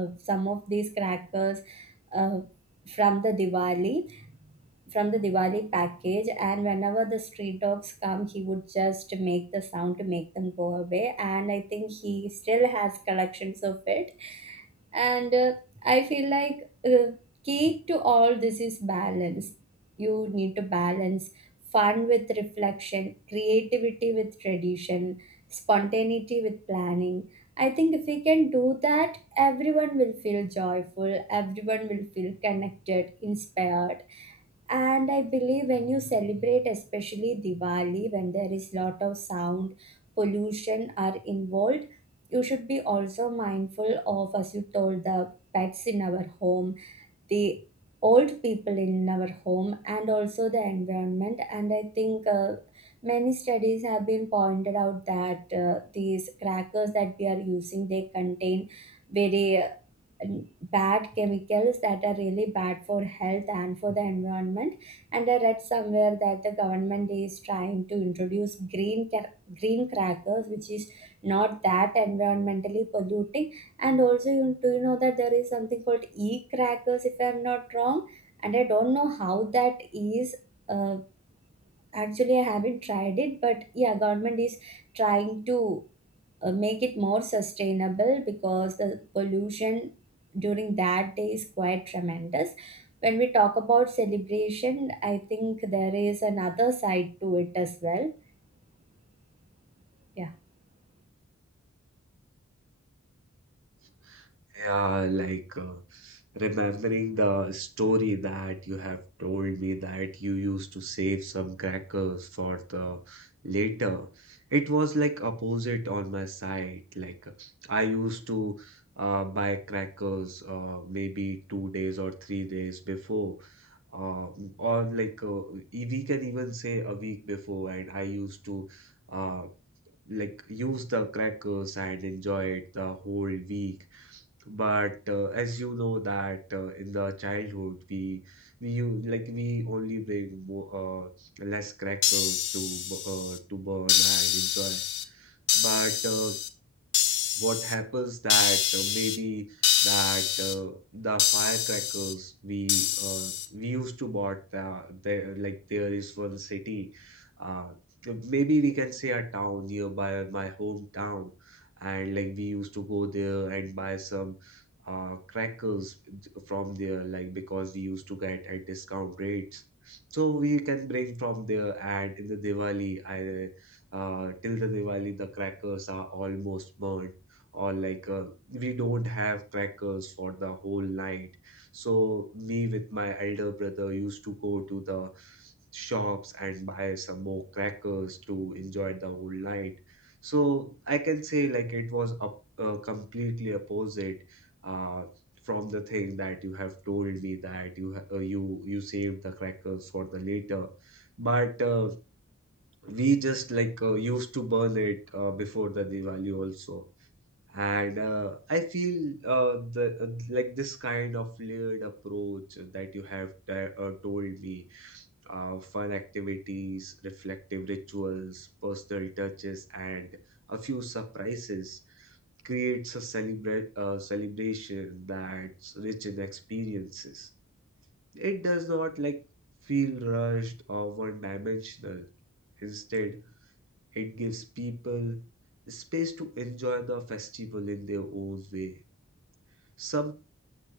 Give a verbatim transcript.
some of these crackers uh, from the Diwali from the Diwali package, and whenever the street dogs come, he would just make the sound to make them go away. And I think he still has collections of it. And uh, I feel like uh, key to all this is balance. You need to balance fun with reflection, creativity with tradition, spontaneity with planning. I think if we can do that, everyone will feel joyful, everyone will feel connected, inspired. And I believe when you celebrate, especially Diwali, when there is lot of sound, pollution are involved, you should be also mindful of, as you told, the pets in our home, the old people in our home, and also the environment. And I think uh, many studies have been pointed out that uh, these crackers that we are using, they contain very uh, bad chemicals that are really bad for health and for the environment. And I read somewhere that the government is trying to introduce green ca- green crackers, which is not that environmentally polluting. And also, you do you know that there is something called e crackers, if I'm not wrong, and I don't know how that is. uh, Actually, I haven't tried it, but yeah, government is trying to uh, make it more sustainable because the pollution during that day is quite tremendous. When we talk about celebration, I think there is another side to it as well. Yeah. Yeah, like uh, remembering the story that you have told me that you used to save some crackers for the later. It was like opposite on my side. Like uh, I used to uh, buy crackers uh, maybe two days or three days before, uh, or like uh, e- we can even say a week before, and I used to uh, like use the crackers and enjoy it the whole week. But uh, as you know that uh, in the childhood we we use, like we only bring more, uh, less crackers to bu- uh, to burn and enjoy. But uh, what happens that uh, maybe that uh, the firecrackers we uh, we used to bought the, there, like there is one city, uh, maybe we can say a town nearby my hometown, and like we used to go there and buy some uh, crackers from there, like because we used to get at discount rates, so we can bring from there. And in the Diwali, I uh, till the Diwali the crackers are almost burnt, or like uh, we don't have crackers for the whole night. So me with my elder brother used to go to the shops and buy some more crackers to enjoy the whole night. So I can say like it was up, uh, completely opposite uh, from the thing that you have told me that you ha- uh, you you saved the crackers for the later. But uh, we just like uh, used to burn it uh, before the Diwali also. And uh, I feel uh, the uh, like this kind of layered approach that you have t- uh, told me, uh, fun activities, reflective rituals, personal touches, and a few surprises creates a celebrate uh, celebration that's rich in experiences. It does not like feel rushed or one dimensional. Instead, it gives people space to enjoy the festival in their own way. Some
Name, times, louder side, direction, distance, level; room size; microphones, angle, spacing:
voice 1, 0.0-2.5 2.9-4.3 4.9-14.7 14.9-17.2 17.4-19.5 20.0-21.2 21.7-34.4 34.7-41.9 42.3-47.6 48.0-59.8 60.2-60.5 60.7-80.4 80.7-81.0 81.9-85.8 86.4-89.9 90.3-98.1 100.2-100.3, right 3 dB, 25° right, 0.7 m, -27 dB
voice 2, 104.5-123.5 123.9-129.5 130.1-144.8 145.2-146.4 147.3-149.5 149.8-157.8 158.0-166.2 166.5-177.1 177.5-189.7 190.2-195.1 195.5-202.0 202.8-206.8 207.5-220.1 220.5-221.8 222.4-227.3 228.1-229.2 229.7-232.1 232.6-233.2 233.9-235.2 235.7-238.7 239.8-240.1, right 2 dB, 60° right, 1.6 m, -32 dB
sound 1, 142.0-143.4 143.9-145.0 145.5-146.5 146.9-147.7 148.3-149.2 149.6-150.5 151.2-152.1 152.7-153.5, left 11 dB, 55° left, 1.5 m, -26 dB
19.5 x 6.8 x 3.1 m
head